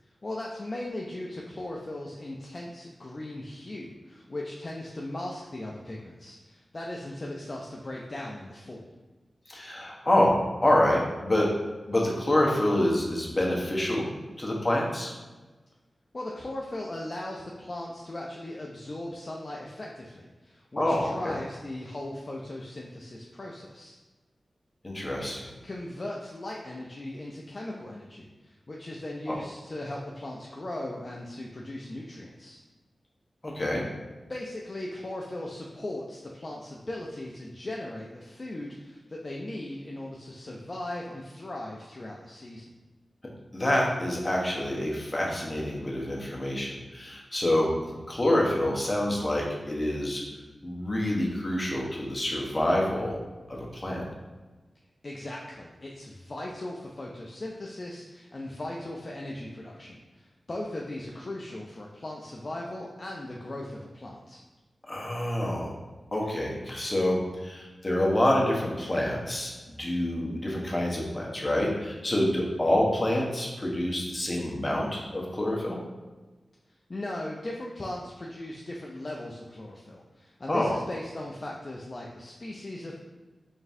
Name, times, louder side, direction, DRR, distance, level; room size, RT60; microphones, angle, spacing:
voice 1, 0.0-8.9 16.1-24.0 25.2-25.3 25.6-32.6 34.3-42.6 55.0-64.4 76.9-83.0, left 1 dB, 45° left, -2 dB, 0.4 m, -38 dB
voice 2, 9.5-10.3 10.6-11.5 11.9-14.1 14.4-15.1 20.8-21.4 24.8-25.4 29.3-29.4 33.4-33.8 43.5-47.7 48.1-50.2 50.6-53.2 53.5-54.0 64.9-65.7 66.1-75.8 80.5-80.7, left 1 dB, 30° left, -2 dB, 1.0 m, -27 dB
3.8 x 3.5 x 2.7 m, 1.2 s
cardioid pair, 50°, 0 cm